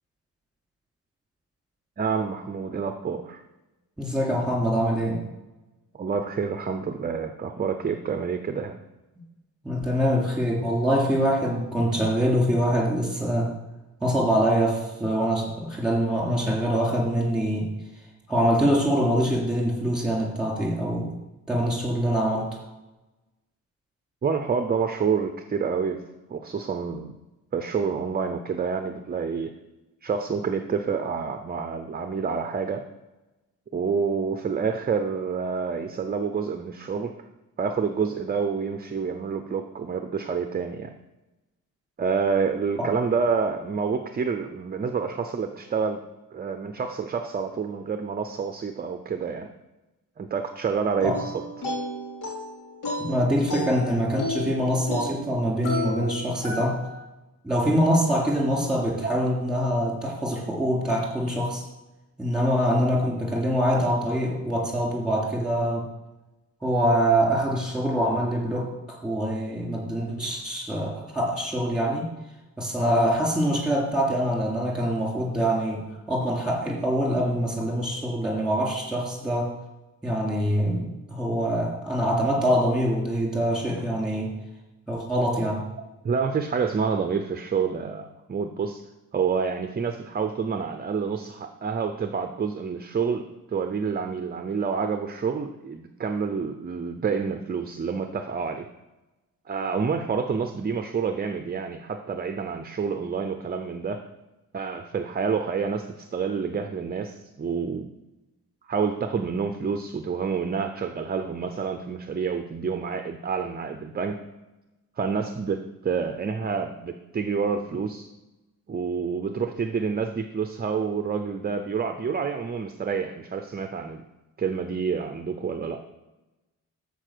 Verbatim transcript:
يا عم محمود، ايه الاخبار؟ ازيك يا محمد عامل ايه؟ والله بخير الحمد لله. انت اخبارك ايه؟ بتعمل ايه كده يعني؟ انا تمام بخير والله. في واحد كنت شغال وفي واحد لسه نصب عليا في وانا ش- خلال ما انا شغال واخد مني او عملت له الشغل ومرضيش يديني الفلوس يعني بتاعتي او تمن الشغل اللي انا عملته. هو الحوار ده مشهور كتير قوي، وخصوصا في الشغل الاونلاين وكده. يعني بتلاقي شخص ممكن يتفق ع- مع العميل على حاجة، وفي الاخر آه، يسلبه جزء من الشغل، فياخد الجزء ده ويمشي ويعمل له بلوك وما يردش عليه تاني يعني. آه، الكلام ده موجود كتير بالنسبة للأشخاص اللي بتشتغل آه، من شخص لشخص على طول من غير منصة وسيطة أو كده يعني. أنت كنت شغال على إيه اه، بالظبط؟ ما دي الفكرة ان ما كانش في منصة وسيطة ما بيني وما بين الشخص ده. لو في منصة أكيد المنصة بتحاول إنها تحفظ الحقوق بتاعت كل شخص، إنما إن أنا كنت بكلمه عادي عن طريق واتساب وبعد كده هو أخد الشغل وعمل لي بلوك وما ادانيش حق الشغل يعني. بس أنا حاسس إن المشكلة بتاعتي أنا، لأن أنا كان المفروض يعني أضمن حقي الأول قبل ما أسلمه الشغل، لأني معرفش الشخص ده يعني. هو أنا اعتمدت على ضميره ودي ده شيء يعني غلط يعني. لا، مفيش حاجة اسمها ضمير في الشغل يا محمود. بص، هو يعني في ناس بتحاول تضمن على الأقل نص حقها وتبعت جزء من الشغل توريه للعميل. العميل لو عجبه الشغل بتكمل الباقي من الفلوس اللي هم اتفقوا عليه. آه، عموما حوارات النصب دي مشهورة جامد يعني، حتى بعيدا عن الشغل اونلاين وكلام من ده. آه، في الحياة الواقعية ناس بتستغل جهل الناس وحاول تاخد منهم فلوس وتوهمهم انها تشغلها لهم مثلا في مشاريع وتديهم عائد اعلى من عائد البنك. فالناس بت عينها بتجري ورا الفلوس، وبتروح تدي للناس دي فلوسها، والراجل ده بيقولوا بيقولوا عليه عموما مستريح. مش عارف سمعت عن الكلمة دي عندكم ولا لا؟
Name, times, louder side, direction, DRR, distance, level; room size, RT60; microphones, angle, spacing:
voice 1, 2.0-3.4 5.9-8.8 24.2-26.0 26.3-27.2 27.5-29.5 30.0-32.8 33.7-37.1 37.6-40.9 42.0-46.0 46.3-49.5 50.2-51.3 59.0-59.1 86.0-88.9 89.1-98.7 99.5-104.1 104.5-107.9 108.7-114.2 115.0-118.1 118.7-124.0 124.4-125.8, right 5 dB, 30° right, 7 dB, 0.7 m, -28 dB
voice 2, 4.0-5.2 9.6-13.5 14.0-17.7 18.3-21.1 21.5-22.5 51.0-51.2 53.0-56.8 57.4-61.6 62.2-65.8 66.6-72.1 72.6-79.5 80.0-84.3 84.9-85.6, equal, ahead, -2 dB, 3.4 m, -24 dB
sound 1, 51.1-57.0, left 1 dB, 70° left, 4.2 m, -33 dB
14.0 x 5.4 x 6.7 m, 1.0 s
wide cardioid pair, 175°, 33 cm